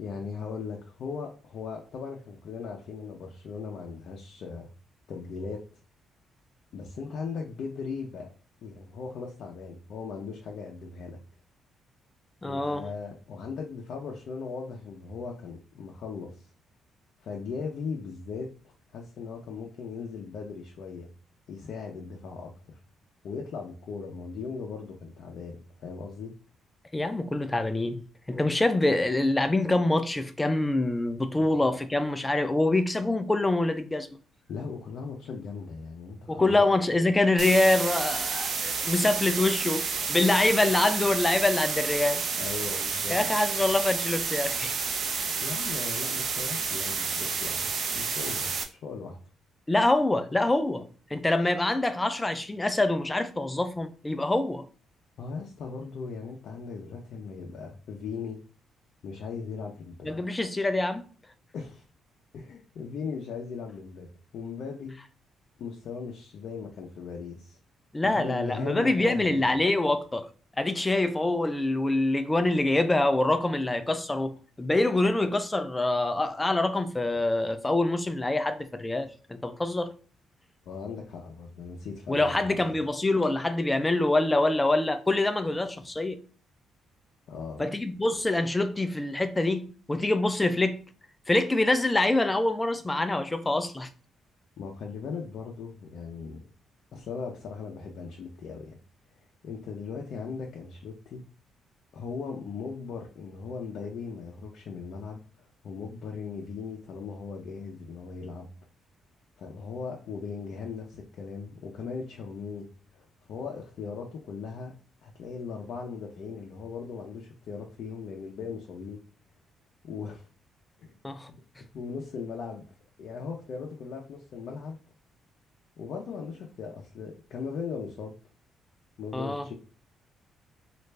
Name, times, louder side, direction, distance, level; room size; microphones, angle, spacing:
voice 1, 0.0-4.7 5.1-5.6 6.7-8.3 8.6-11.2 12.4-16.4 17.2-18.5 18.9-21.1 21.5-22.5 23.2-26.3 34.5-36.6 42.4-43.2 45.4-49.2 55.2-58.4 59.0-60.1 61.5-61.8 62.3-64.1 64.3-64.9 65.6-67.6 68.0-69.6 80.6-82.7 87.3-87.6 94.6-96.4 96.9-98.8 99.4-101.2 101.9-105.2 105.6-108.5 109.4-112.7 112.9-114.7 115.0-119.0 119.8-120.3 120.8-120.9 121.3-122.6 123.0-124.8 125.8-128.1 129.0-129.5, left 5 dB, 70° left, 0.6 m, -38 dB
voice 2, 12.4-12.9 26.9-34.1 36.3-42.3 43.1-44.8 49.7-54.6 60.0-61.1 67.9-70.3 70.6-79.9 82.1-86.2 87.6-90.8 91.3-93.9 121.0-121.3 129.1-129.4, left 2 dB, 15° left, 0.5 m, -25 dB
sound 1, 37.4-48.6, right 5 dB, 60° right, 0.6 m, -30 dB
3.2 x 2.5 x 3.2 m
cardioid pair, 90°, 0 cm